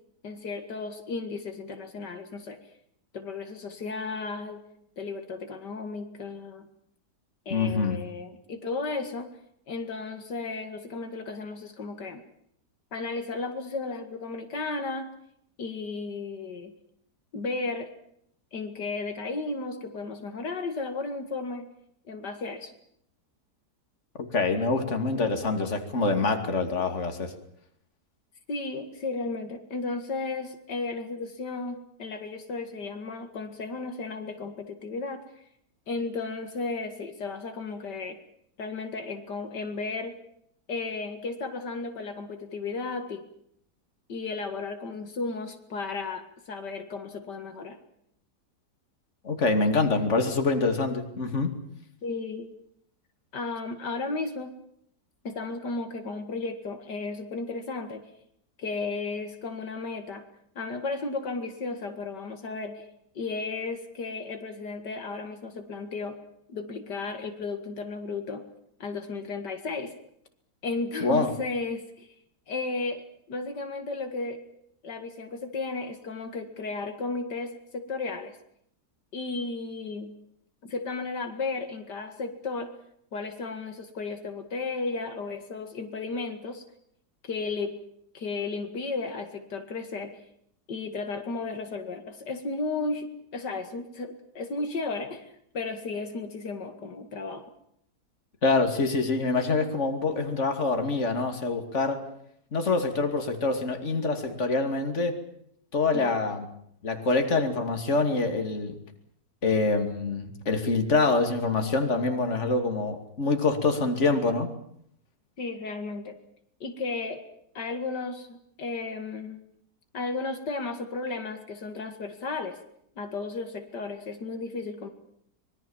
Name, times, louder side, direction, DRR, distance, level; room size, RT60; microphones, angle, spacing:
voice 1, 0.2-2.6 3.1-4.6 5.0-6.7 7.5-9.3 9.7-12.2 12.9-15.1 15.6-16.7 17.3-17.9 18.5-21.7 22.1-22.7 28.5-35.4 35.9-38.2 38.6-40.2 40.7-43.2 44.1-47.8 52.0-52.5 53.3-54.6 55.2-58.0 58.6-60.2 60.6-62.8 63.1-66.2 66.5-68.4 68.8-69.9 70.6-72.1 72.5-74.4 74.8-78.4 79.1-80.1 80.6-82.7 83.1-86.6 87.2-87.8 88.1-90.2 90.7-97.5 105.9-106.2 115.4-116.2 116.6-117.2 117.5-119.4 119.9-122.6 123.0-124.9, left 3 dB, 80° left, 7 dB, 2.7 m, -34 dB
voice 2, 7.5-8.0 24.2-27.3 49.2-51.5 71.0-71.3 98.4-102.0 102.5-105.2 105.7-106.4 106.8-108.8 109.4-114.5, left 3 dB, 45° left, 6 dB, 2.9 m, -25 dB
25.0 x 22.0 x 7.2 m, 0.71 s
omnidirectional pair, 1.8 m